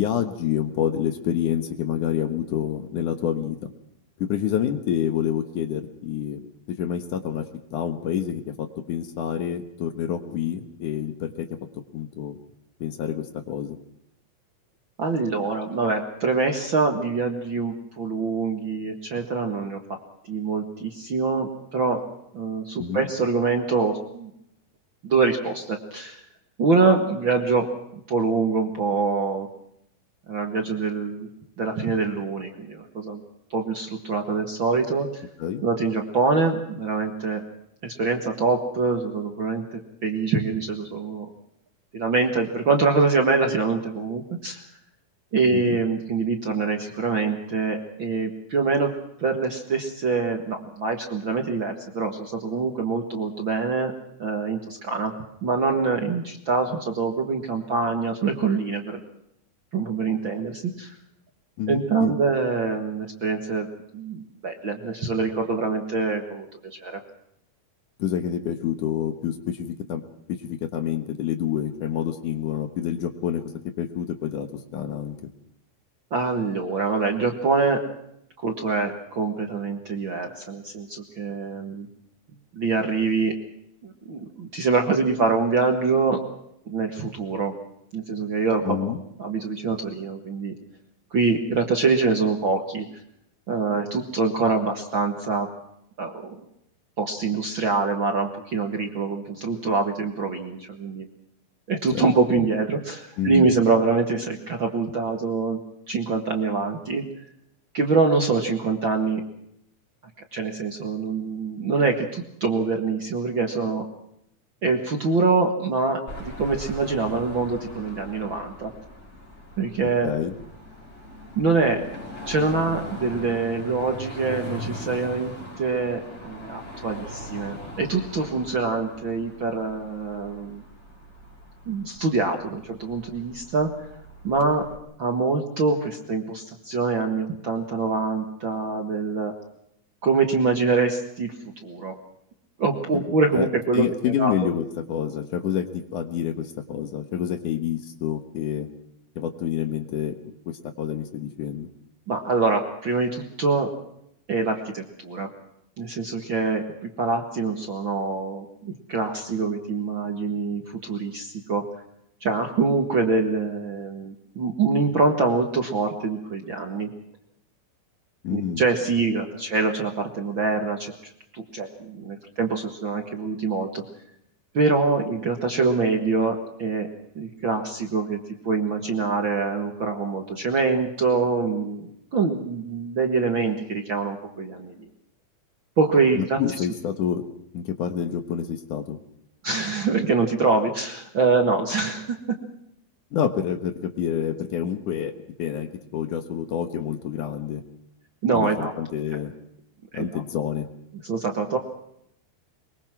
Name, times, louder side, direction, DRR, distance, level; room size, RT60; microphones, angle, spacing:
voice 1, 0.0-3.7 4.2-6.4 6.8-7.5 7.7-11.5 11.9-12.4 12.8-13.8 22.8-23.1 35.4-35.6 45.5-45.8 61.6-62.1 68.0-70.0 70.3-73.4 73.8-74.5 74.7-75.2 88.7-89.0 101.9-102.0 102.3-102.5 103.2-103.5 120.0-120.3 142.9-143.0 143.3-148.7 149.2-150.2 150.5-151.7 168.2-168.6 186.1-187.2 187.5-189.0 193.1-195.1 195.4-197.6 198.3-199.3 199.9-200.7, left 9 dB, 65° left, 9 dB, 2.5 m, -28 dB
voice 2, 15.0-19.8 20.2-22.0 22.3-24.3 25.0-26.2 26.6-29.5 30.3-31.3 31.6-33.2 33.5-35.3 35.6-37.4 37.8-41.3 41.9-44.6 45.3-48.9 49.2-53.9 54.2-55.1 55.4-59.0 59.7-60.9 61.7-63.7 63.9-67.0 76.1-77.8 78.4-81.9 82.5-83.3 83.8-86.2 86.7-87.5 87.9-88.8 89.2-90.5 91.1-92.9 93.5-95.5 96.0-96.4 97.0-101.1 101.7-105.6 105.9-107.0 107.7-109.2 110.3-113.8 114.6-118.7 119.6-120.1 121.4-121.8 122.3-130.6 131.7-133.7 134.2-134.7 135.0-139.3 140.0-141.3 141.6-142.0 142.6-144.3 152.1-153.7 154.3-155.3 155.8-161.6 162.2-166.9 168.3-173.8 174.5-176.9 177.2-178.2 178.4-184.7 185.8-186.4 189.4-192.2 198.2-198.7 199.9-200.2 201.0-201.6, right 4 dB, 45° right, 4 dB, 1.7 m, -24 dB
Car passing by / Traffic noise roadway noise / Engine, 116.1-134.8, left 1 dB, 20° left, 4.2 m, -40 dB
23.5 x 22.5 x 6.1 m, 0.77 s
omnidirectional pair, 4.3 m